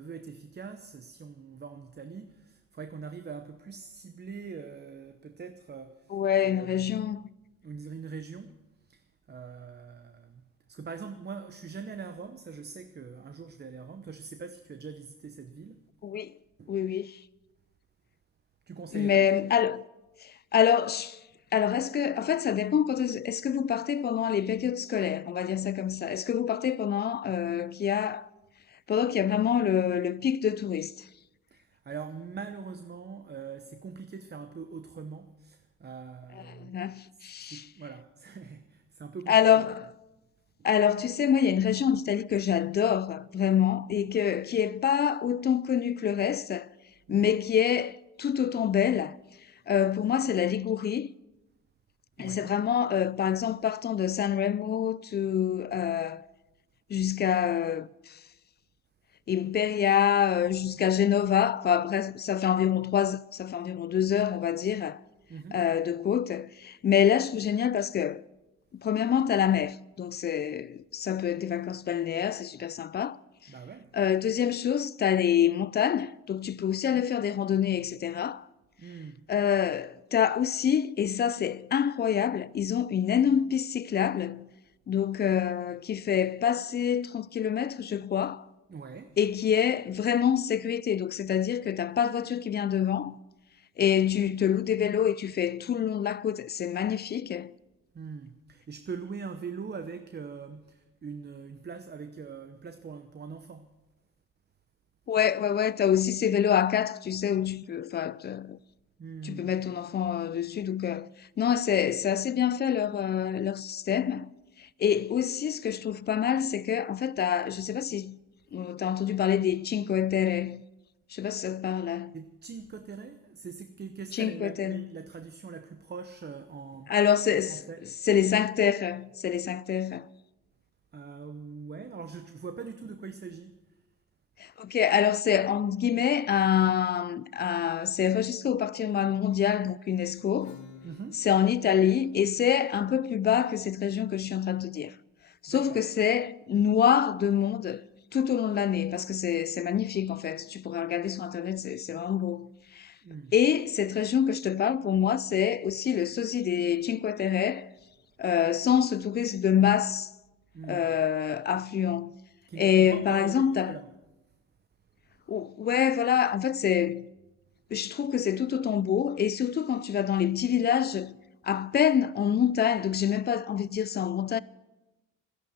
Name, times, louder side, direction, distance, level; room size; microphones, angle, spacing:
voice 1, 0.0-7.0 7.6-15.8 16.6-16.7 18.7-19.5 31.5-36.8 37.1-39.7 47.1-47.3 52.2-52.6 65.3-65.6 73.5-73.9 78.8-79.2 88.7-89.2 97.9-103.7 109.0-109.6 122.1-126.9 127.5-127.9 130.9-133.8 140.8-141.3 145.5-145.8 153.0-153.3 160.5-161.0 162.5-163.9, right 5 dB, 35° right, 0.9 m, -42 dB
voice 2, 6.1-7.2 16.0-16.3 16.7-17.2 18.9-19.8 20.2-21.2 21.5-28.3 28.9-30.9 36.6-37.6 39.3-39.9 40.6-46.7 47.1-49.2 49.7-51.1 52.2-56.2 56.9-58.2 59.3-65.0 65.5-68.2 68.8-73.2 73.9-78.4 79.3-84.5 84.9-88.4 89.2-93.2 93.8-97.5 105.1-108.6 109.2-111.1 111.4-114.3 114.6-118.2 118.5-120.6 121.1-122.1 124.1-124.9 126.9-127.6 128.1-130.1 134.4-140.6 141.2-144.9 145.4-147.8 148.1-152.9 153.3-157.7 158.2-160.1 160.7-162.1 162.6-163.8 165.3-167.1 167.7-171.2 171.4-174.4, left 9 dB, 35° left, 0.4 m, -26 dB
Acoustic guitar / Strum, 140.4-145.8, left 6 dB, 70° left, 1.5 m, -55 dB
13.0 x 11.0 x 7.5 m
cardioid pair, 90°, 30 cm